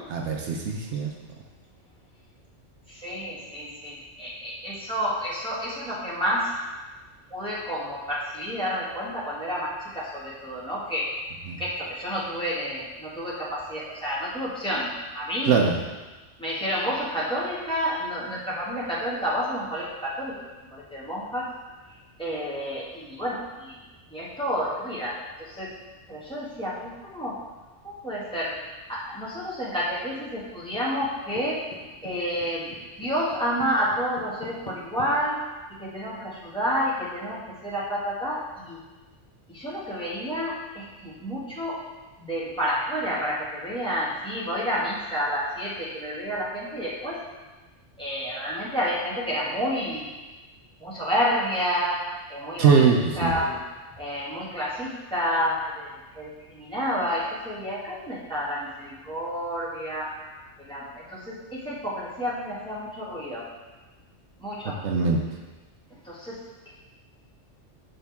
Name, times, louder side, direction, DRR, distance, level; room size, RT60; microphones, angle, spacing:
voice 1, 0.1-1.1 11.5-11.6 15.5-15.7 52.6-53.3 64.8-65.2, right 5 dB, 70° right, 1 dB, 1.0 m, -21 dB
voice 2, 2.9-6.5 7.3-11.2 11.6-15.7 16.4-20.4 20.7-21.5 22.2-23.8 24.1-25.7 26.1-27.4 27.8-28.6 28.9-31.6 32.0-38.8 39.5-41.8 42.2-47.2 48.0-50.1 50.8-53.6 53.9-60.2 60.6-63.5 64.4-65.1 65.9-66.4, equal, 5° left, -8 dB, 1.8 m, -30 dB
sound 1, 30.7-31.5 31.7-32.1 32.4-35.1, left 3 dB, 35° left, 1.0 m, -43 dB
11.5 x 3.9 x 3.5 m, 1.2 s
omnidirectional pair, 1.2 m